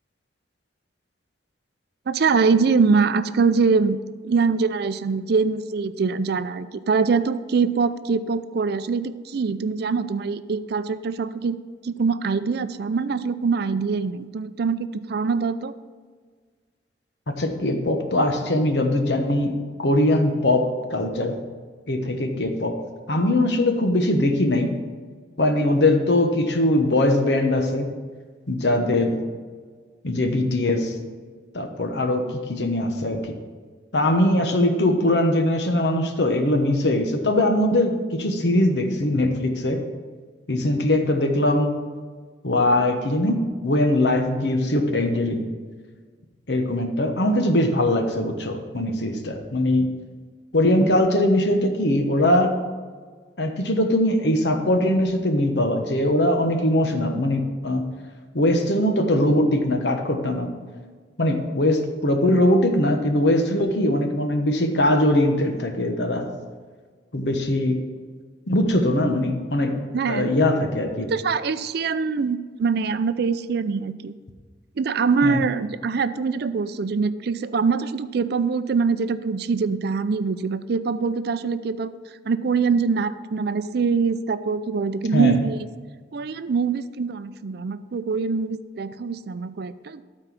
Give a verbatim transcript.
আচ্ছা, এই যে উম, আজকাল যে ইয়াং জেনারেশন জেন জি যারা আর কি, তারা যে এত কে পপ কে পপ করে, আসলে এটা কি তুমি জানো? তোমার এই এই কালচারটা সম্পর্কে কি কোনো আইডিয়া আছে? আমার না আসলে কোনো আইডিয়াই নেই, তুমি একটু আমাকে একটু ধারণা দাও তো। আচ্ছা, কে পপ তো আসছে আমি যতদূর জানি কোরিয়ান পপ কালচার, এ থেকে কে পপ। আমিও আসলে খুব বেশি দেখি নাই। মানে ওদের তো কিছু বয়েজ ব্যান্ড আছে যাদের, এই যে বি টি এস, তারপর আরো কি কি জানি আছে আর কি। তা আমি আসলে একটু পুরান জেনারেশনের মানুষ, তো এগুলো মিস হয়ে গেছে। তবে আমি ওদের কিছু সিরিজ দেখছি নেটফ্লিক্সে। রিসেন্টলি একটা দেখলাম, ওয়াই কি জানি, when life gives you tangerine, এরকম একটা। আমার কাছে বেশ ভালো লাগছে বুঝছো, মানে সিরিজটা। মানে কোরিয়ান কালচারের বিষয়টা কি, ওরা আহ, কিছুটা তুমি এই সাব কন্টিনেন্টের সাথে মিল পাবা, যে ওরা অনেক ইমোশনাল। মানে ওয়েস্টের মতো তো রোবোটিক না, কাঠখোট্টা না। মানে ওয়েস্ট পুরোপুরি রোবোটিক না, কিন্তু ওয়েস্ট হলো কি অনেক অনেক বেশি কাজ ওরিয়েন্টেড থাকে তারা। খুব বেশি, বুঝছো তো না, মানে অনেক হ্যাঁ, আহ, ইয়া থাকে আর কি। তো এশিয়ান, মানে আমরা তো এশিয়ানই আর কি। কিন্তু আমার, হ্যাঁ, হ্যাঁ তুমি যেটা বলছো যে নেটফ্লিক্সে, আমরা তো শুধু কেপপ বলতে মানে যেটা বুঝি যে গানই বুঝি, বাট কেপপ বলতে তো আসলে কেপপ মানে কোরিয়ান যে নাট, মানে সিরিজ, তারপর কি বলে এটাকে, হ্যাঁ, মুভিজ। কোরিয়ান মুভিজ কিন্তু অনেক সুন্দর, আমার পুরো কোরিয়ান মুভিজ দেখা হয়েছে আমার কয়েকটা।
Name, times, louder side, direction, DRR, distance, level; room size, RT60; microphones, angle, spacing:
voice 1, 2.1-4.0 4.2-11.6 11.8-15.7 69.9-70.3 71.1-74.1 74.8-81.9 82.2-85.6 86.1-90.0, right 5 dB, 60° right, 13 dB, 0.4 m, -23 dB
voice 2, 17.3-21.3 21.9-22.8 23.1-24.7 25.4-27.9 28.5-29.2 30.0-30.9 31.5-33.3 33.9-39.8 40.5-41.8 42.4-45.4 46.5-49.9 50.5-52.5 53.4-57.9 58.3-60.5 61.2-66.3 67.1-67.8 68.5-69.8 70.1-71.1 75.2-75.5 85.1-85.3, left 1 dB, 70° left, 5 dB, 1.1 m, -21 dB
12.5 x 4.5 x 6.0 m, 1.5 s
head